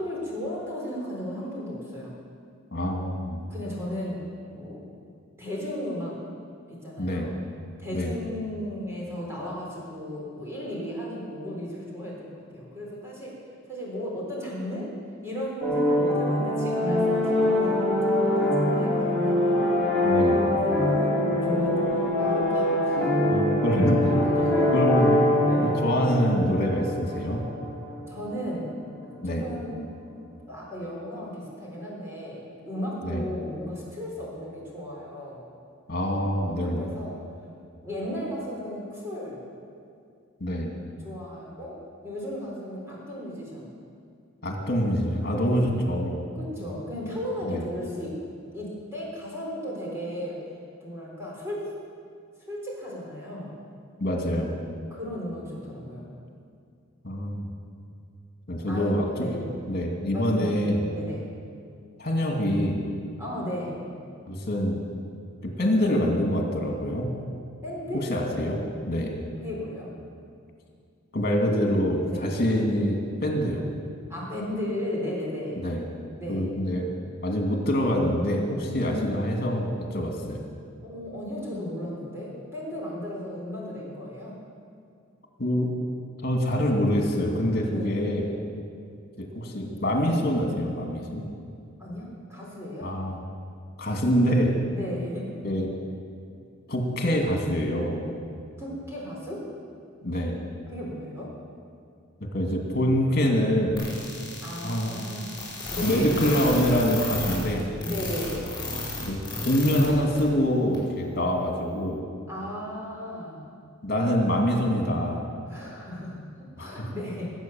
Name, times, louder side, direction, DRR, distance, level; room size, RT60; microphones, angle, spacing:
voice 1, 0.0-2.2 3.5-4.2 4.5-4.8 5.4-6.2 6.7-7.3 7.8-13.3 13.7-14.9 15.2-19.7 20.6-23.2 24.3-24.8 25.4-25.7 28.1-28.7 29.0-29.8 30.5-35.4 36.7-37.2 37.8-39.4 41.0-41.8 42.0-43.7 45.7-45.8 46.4-48.1 48.5-50.4 50.8-51.7 52.5-53.5 54.9-56.1 58.7-59.4 60.1-61.3 63.2-63.8 67.6-68.0 69.4-69.9 72.1-72.3 74.1-75.6 76.2-76.5 78.6-79.2 80.8-84.4 87.7-88.1 91.8-92.9 94.7-95.4 98.6-99.5 100.7-101.3 104.2-105.4 105.7-106.2 107.8-108.5 112.3-113.5 115.5-116.2 116.6-117.3, equal, 15° right, -5 dB, 4.1 m, -35 dB
voice 2, 2.7-3.4 7.0-7.3 7.9-8.1 20.0-20.5 23.2-24.3 24.7-25.2 25.6-27.4 29.2-29.5 33.0-33.3 35.9-36.8 40.4-40.7 44.4-46.3 46.6-46.7 47.4-47.6 54.0-54.6 57.0-57.5 58.5-59.4 59.7-60.8 62.0-62.8 64.3-64.8 65.4-67.1 67.9-69.2 71.1-73.6 75.6-75.8 76.3-76.9 77.2-80.4 85.4-85.7 86.2-88.3 89.2-91.2 92.8-93.2 93.8-94.5 95.4-95.7 96.7-98.0 100.0-100.4 102.3-103.8 104.6-104.9 105.8-107.7 109.1-109.2 109.5-112.0 113.8-115.2 116.6-116.9, equal, 50° left, 2 dB, 2.5 m, -25 dB
sound 1, 15.6-28.4, left 1 dB, 5° left, 3.9 m, -24 dB
sound 2, 103.7-109.9 110.2-110.3 110.7-110.8, left 2 dB, 20° left, 5.2 m, -32 dB
21.0 x 8.5 x 7.1 m, 2.3 s
head